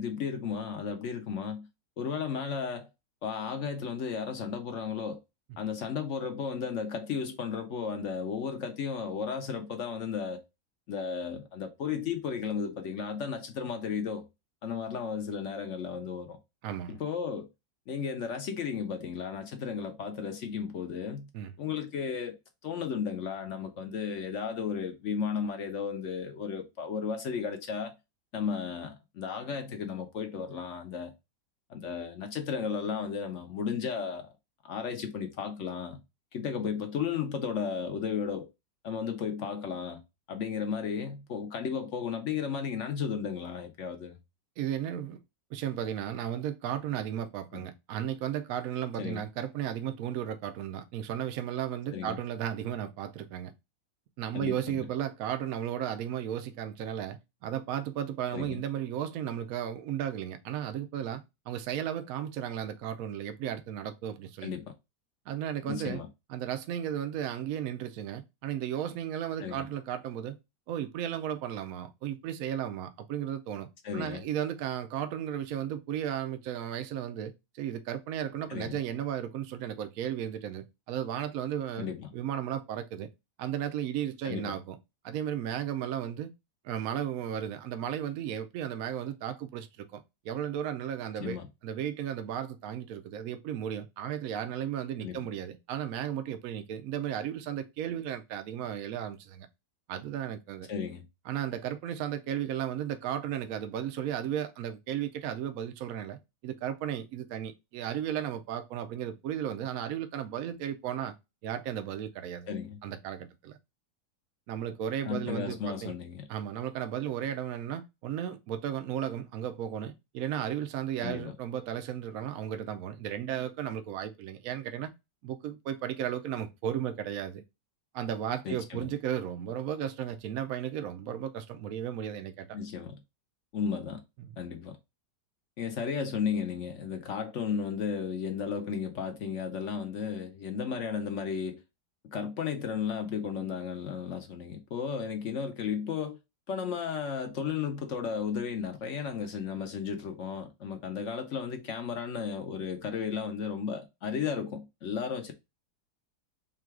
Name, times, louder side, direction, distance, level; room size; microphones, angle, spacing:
voice 1, 0.0-1.7 2.0-2.9 3.2-5.2 5.6-10.4 10.9-14.3 14.6-16.4 16.9-17.5 17.9-21.3 21.6-22.4 22.6-27.9 28.3-31.1 31.7-34.3 34.6-36.0 36.3-38.5 38.8-40.0 40.3-44.2 47.5-47.7 49.0-49.3 51.9-52.2 54.3-54.8 58.3-58.6 64.4-64.6 65.7-66.1 69.4-69.6 73.8-74.2 78.5-78.7 81.8-82.1 84.2-84.6 91.2-91.5 95.0-95.3 100.7-101.0 112.5-112.8 115.0-116.3 121.0-121.4 128.4-128.9 132.5-133.0 133.5-134.0 134.4-134.8 135.6-141.6 142.1-146.2 146.5-155.3, left 6 dB, 65° left, 0.7 m, -34 dB
voice 2, 16.6-17.0 21.3-21.5 44.6-45.2 45.5-53.5 54.2-64.6 65.3-66.0 66.3-70.4 70.7-73.7 73.9-83.1 83.4-84.8 85.0-86.3 86.6-99.5 99.9-100.7 101.3-111.1 111.4-112.5 112.8-113.6 114.5-115.9 116.3-124.9 125.2-127.4 127.9-132.6 134.2-134.4, right 10 dB, 70° right, 0.9 m, -35 dB
3.7 x 2.3 x 4.5 m
omnidirectional pair, 1.9 m